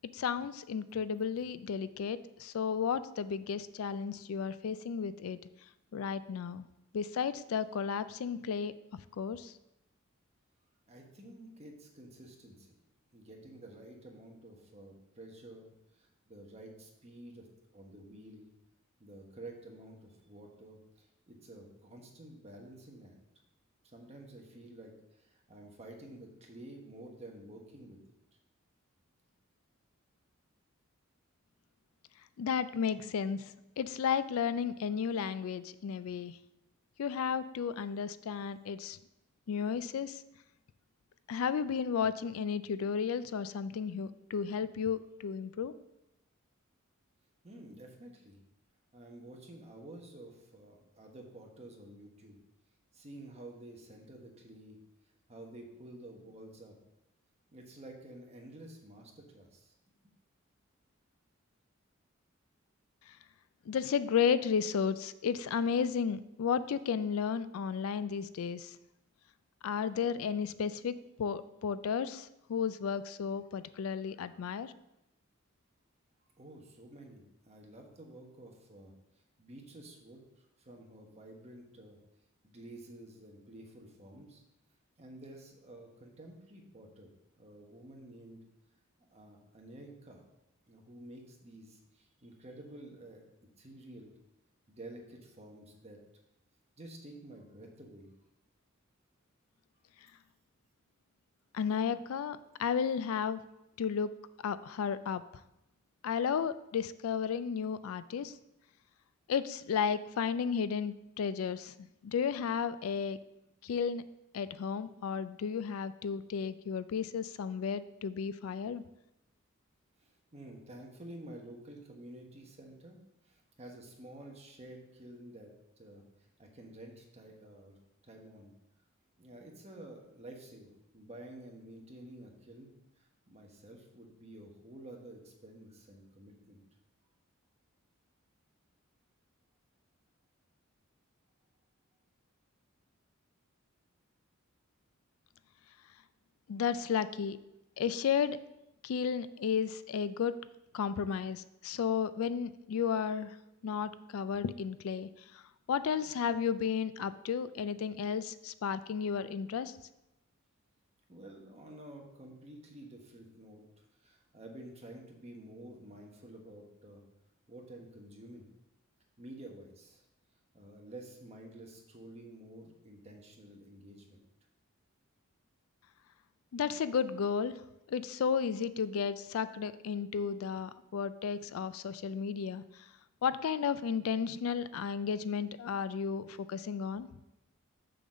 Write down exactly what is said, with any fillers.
It sounds incredibly delicate. So, what's the biggest challenge you are facing with it right now? Besides the collapsing clay, of course. I think it's consistency, getting the right amount of uh, pressure, the right speed of, on the wheel, the correct amount of water. It's a constant balancing act. Sometimes I feel like I'm fighting the clay more than working with it. That makes sense. It's like learning a new language in a way. You have to understand its nuances. Have you been watching any tutorials or something you, to help you to improve? Hmm, definitely. I'm watching hours of uh, other potters on YouTube, seeing how they center the clay, how they pull the balls up. It's like an endless masterclass. That's a great resource. It's amazing what you can learn online these days. Are there any specific po- potters whose work so particularly admire? Oh, so many. I love the work of uh, Beatrice Wood from her vibrant uh, glazes and playful forms. And there's a contemporary potter, a woman named uh, Anelka, who makes these incredible uh, ethereal, delicate forms that just take my breath away. Anayaka, I will have to look up her up. I love discovering new artists. It's like finding hidden treasures. Do you have a kiln at home or do you have to take your pieces somewhere to be fired? Hmm, thankfully, my local community center has a small shared kiln that uh, I can rent ti- uh, time on. Yeah, it's a lifesaver. Buying and maintaining a kiln myself would be a whole other expense and commitment. That's lucky. A shared kiln is a good compromise. So, when you are not covered in clay, what else have you been up to? Anything else sparking your interests? Well, on a completely different note, I've been trying to be more mindful about uh, what I'm consuming, media wise. Uh, less mindless scrolling, more intentional engagement. That's a good goal. It's so easy to get sucked into the vortex of social media. What kind of intentional engagement are you focusing on?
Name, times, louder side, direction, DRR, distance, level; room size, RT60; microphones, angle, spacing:
voice 1, 0.1-5.4 5.9-6.6 6.9-9.5 32.4-36.4 37.0-39.0 39.5-40.2 41.3-45.7 63.1-63.2 63.7-68.8 69.6-74.7 101.5-103.4 103.8-104.1 104.4-105.2 106.0-108.3 109.3-111.7 112.0-113.2 113.6-114.0 114.3-118.8 146.5-147.4 147.8-148.4 148.8-150.4 150.7-153.4 153.6-155.4 155.7-159.8 176.5-177.5 177.9-182.6 183.2-187.1, left 7 dB, 75° left, 14 dB, 0.4 m, -33 dB
voice 2, 10.9-12.7 13.1-17.5 17.7-18.5 19.0-23.2 23.8-28.0 47.4-48.4 48.9-52.4 52.9-54.8 55.3-56.7 57.5-59.7 76.4-78.9 79.4-82.0 82.4-84.4 85.0-87.1 87.4-88.4 89.0-90.2 90.7-93.2 93.6-94.1 94.7-96.0 96.8-98.1 120.0-123.0 123.2-125.5 125.8-126.0 126.4-127.8 128.0-128.5 129.2-136.6 161.1-163.6 164.0-167.0 167.5-168.5 169.2-170.0 170.5-174.2, right 1 dB, 30° right, 1 dB, 1.2 m, -51 dB
6.7 x 3.9 x 6.3 m, 0.88 s
head